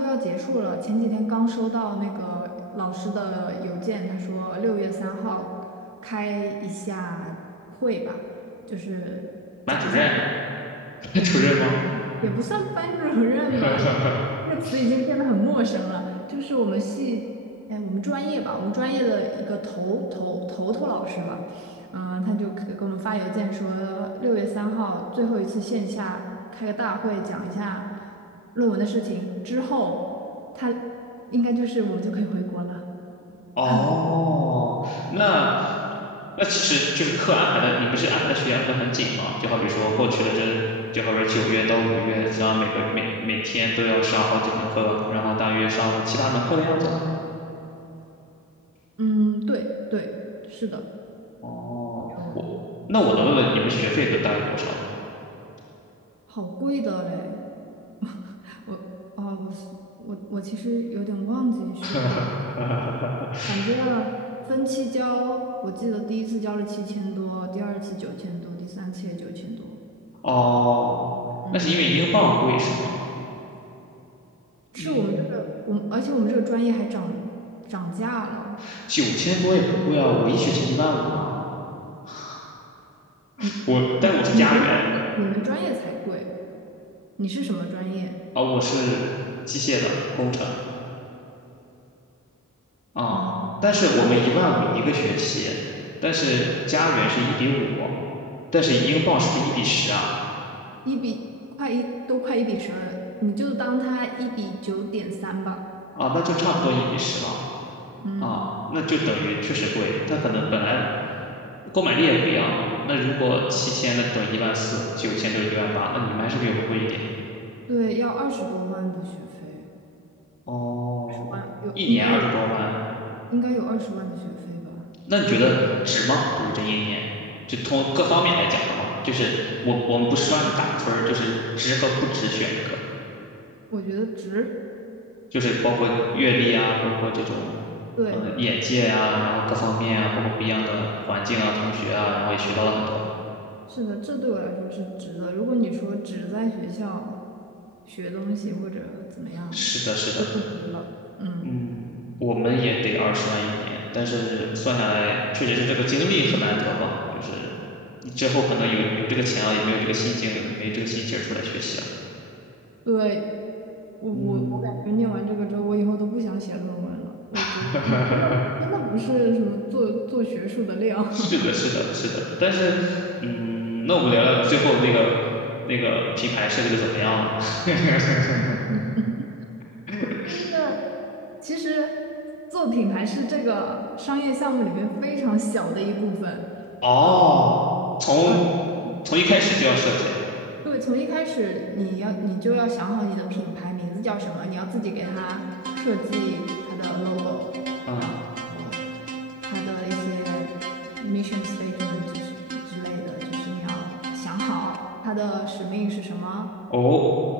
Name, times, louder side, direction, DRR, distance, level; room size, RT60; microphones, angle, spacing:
voice 1, 0.0-5.5 6.0-7.4 7.7-8.2 8.7-9.3 9.7-10.0 11.1-11.3 12.2-13.9 14.4-17.2 17.7-26.2 26.5-27.9 28.5-30.0 30.5-30.8 31.3-32.8 33.7-33.9 49.0-50.1 50.5-50.8 52.1-53.3 56.3-57.4 58.0-58.8 59.2-59.6 60.0-62.2 63.5-64.1 64.5-69.8 71.4-71.8 74.7-77.3 77.7-78.6 83.4-83.7 84.0-86.3 87.2-88.2 93.1-93.9 100.8-101.2 101.6-105.7 108.0-108.4 117.7-119.6 121.1-122.6 123.3-124.9 130.4-130.5 133.7-134.5 138.0-138.3 143.7-147.2 147.9-149.8 150.3-150.9 151.2-151.5 162.9-163.3 164.0-171.5 178.7-179.3 180.2-180.8 181.4-181.9 182.5-186.4 187.0-187.2 188.3-188.4 190.6-195.4 195.7-197.5 198.0-198.2 198.5-198.8 199.4-200.5 201.0-202.3 202.7-206.5, right 2 dB, 85° right, 3 dB, 1.4 m, -26 dB
voice 2, 9.7-10.1 11.1-11.7 12.2-12.3 13.5-14.1 14.6-14.8 33.6-35.7 36.4-40.5 40.9-47.0 51.4-52.1 52.9-54.9 61.8-63.7 70.2-71.1 71.5-73.0 74.8-75.1 78.6-81.3 82.0-82.4 83.4-84.8 88.3-89.1 89.5-89.9 90.2-90.5 92.9-93.2 93.6-95.5 96.0-97.9 98.5-100.1 106.0-107.3 108.2-108.4 108.7-110.9 111.7-117.0 120.5-121.3 121.8-122.7 125.1-127.0 127.5-132.6 135.3-137.5 138.1-143.0 149.5-150.1 151.4-157.5 158.0-161.8 164.1-164.8 167.3-168.4 171.1-172.1 172.4-175.1 175.6-178.6 179.9-180.4 186.8-187.6 188.0-188.4 189.0-190.1 197.9-198.1 206.7-207.0, left 1 dB, 35° left, -3 dB, 2.2 m, -22 dB
sound 1, 195.0-204.8, right 3 dB, 40° right, 1.7 m, -34 dB
21.0 x 19.5 x 8.1 m, 2.9 s
head